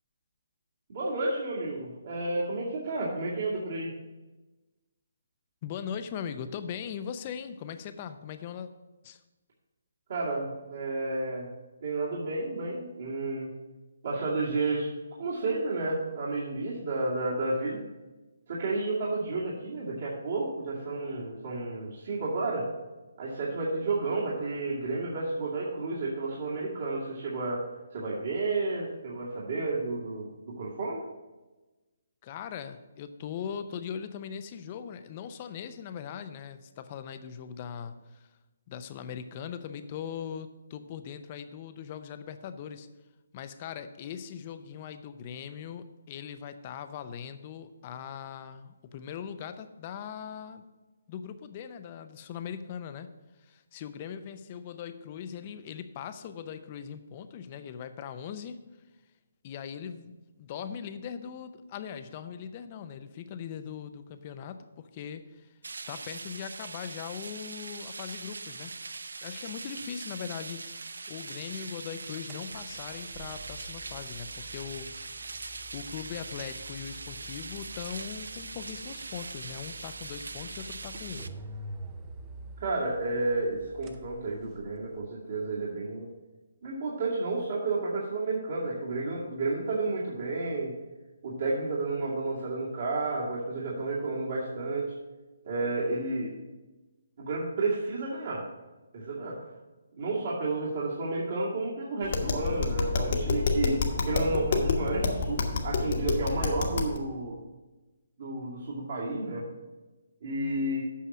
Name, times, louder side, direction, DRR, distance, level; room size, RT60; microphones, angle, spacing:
voice 1, 0.9-3.9 10.1-11.5 11.8-13.5 14.0-14.9 15.2-17.8 18.5-22.7 23.2-27.6 27.9-31.0 82.6-86.1 86.6-90.7 91.2-94.9 95.5-96.3 97.2-98.4 98.9-99.4 100.0-107.4 108.2-109.4 110.2-110.8, right 2 dB, 55° right, -7 dB, 2.3 m, -31 dB
voice 2, 5.6-8.7 9.0-9.2 32.2-38.3 38.7-42.9 43.3-50.7 51.1-53.1 53.4-58.6 59.4-65.6 65.9-68.7 69.2-75.0 75.7-81.3, left 8 dB, 30° left, 10 dB, 0.6 m, -40 dB
sound 1, 65.6-81.3, right 3 dB, 85° right, 0.5 m, -41 dB
sound 2, 72.1-85.0, right 1 dB, 25° right, 0.6 m, -48 dB
Tap, 102.0-107.0, left 4 dB, 50° left, 1.3 m, -28 dB
8.5 x 5.6 x 6.1 m, 1.1 s
hypercardioid pair, 160°, 0 cm